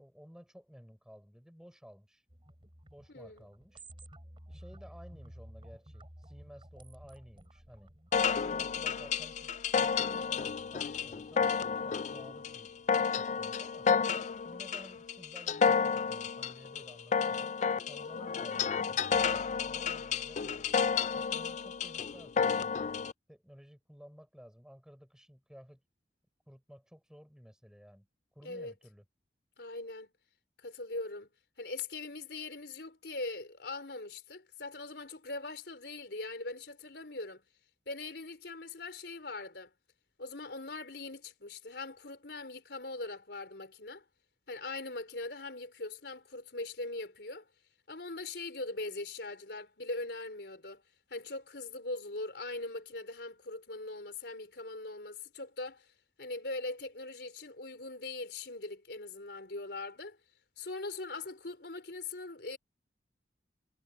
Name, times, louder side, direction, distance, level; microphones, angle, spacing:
voice 1, 0.0-2.2 2.9-3.8 4.5-7.9 8.2-11.5 11.8-13.9 14.4-17.6 17.9-20.4 20.9-22.7 23.3-25.8 26.5-28.1 28.4-29.0, equal, 5° right, 5.2 m, -54 dB
sound 1, 2.3-8.2, right 1 dB, 30° right, 6.4 m, -52 dB
voice 2, 3.1-3.5 28.4-28.7 29.6-30.1 30.6-31.3 31.6-37.4 37.9-39.7 40.2-44.0 44.5-47.5 47.9-50.8 51.1-55.9 56.2-60.2 60.6-62.6, left 2 dB, 70° left, 4.1 m, -41 dB
Metal + Decay (Metal Reel), 8.1-23.1, left 6 dB, 40° left, 0.4 m, -31 dB
head